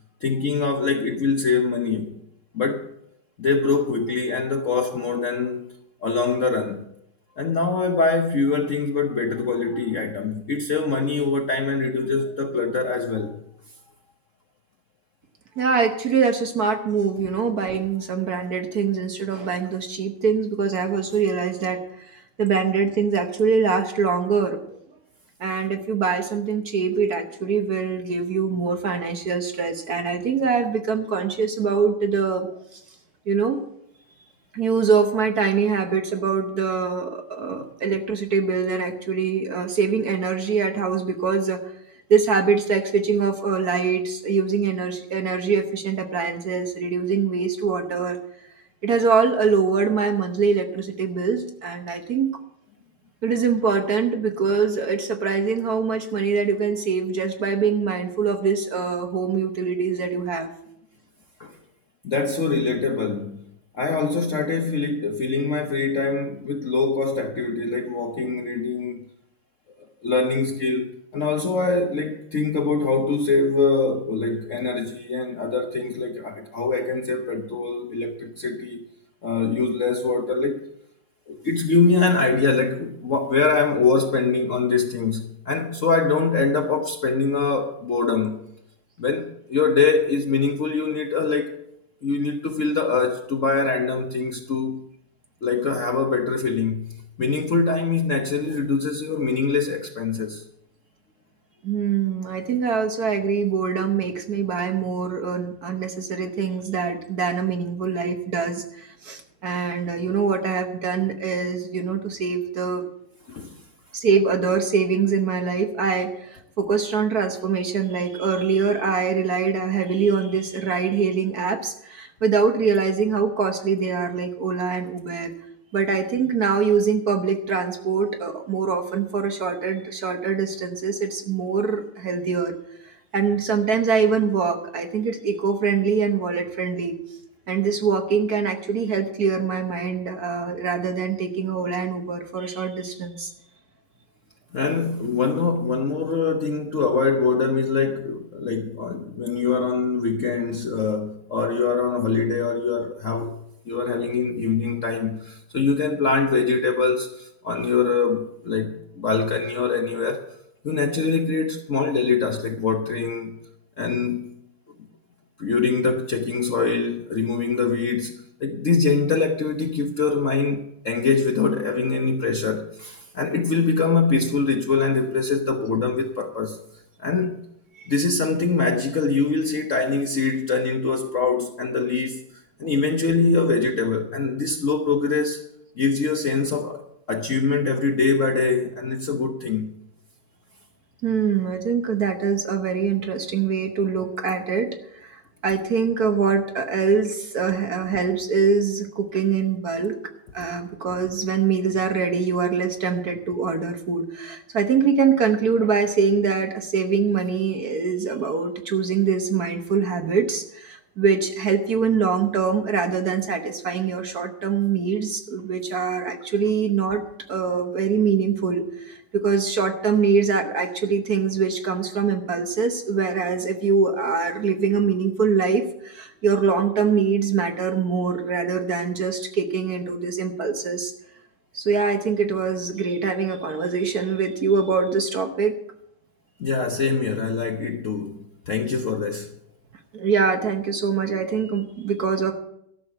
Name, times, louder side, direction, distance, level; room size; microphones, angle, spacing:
voice 1, 0.2-2.2 2.5-2.9 3.4-5.7 6.0-6.8 7.4-13.4 61.4-61.5 62.0-63.4 63.7-69.1 70.0-78.8 79.2-80.7 81.3-88.5 89.0-91.6 92.0-94.8 95.4-100.4 113.3-113.6 144.5-160.3 160.6-163.4 163.8-164.4 165.4-176.6 177.0-177.4 177.9-185.4 185.8-186.8 187.1-189.8 236.4-238.2 238.5-239.3, left 4 dB, 55° left, 0.9 m, -23 dB
voice 2, 15.6-21.8 22.4-24.8 25.4-32.8 33.3-33.6 34.5-41.6 42.1-48.2 48.8-52.3 53.2-60.5 101.6-112.9 113.9-125.3 125.7-132.5 132.8-137.0 137.5-143.3 177.8-177.9 191.0-194.7 195.0-199.9 200.3-217.0 217.3-230.9 231.5-235.6 239.9-242.3, right 5 dB, 55° right, 1.3 m, -23 dB
13.0 x 6.5 x 8.8 m
omnidirectional pair, 2.3 m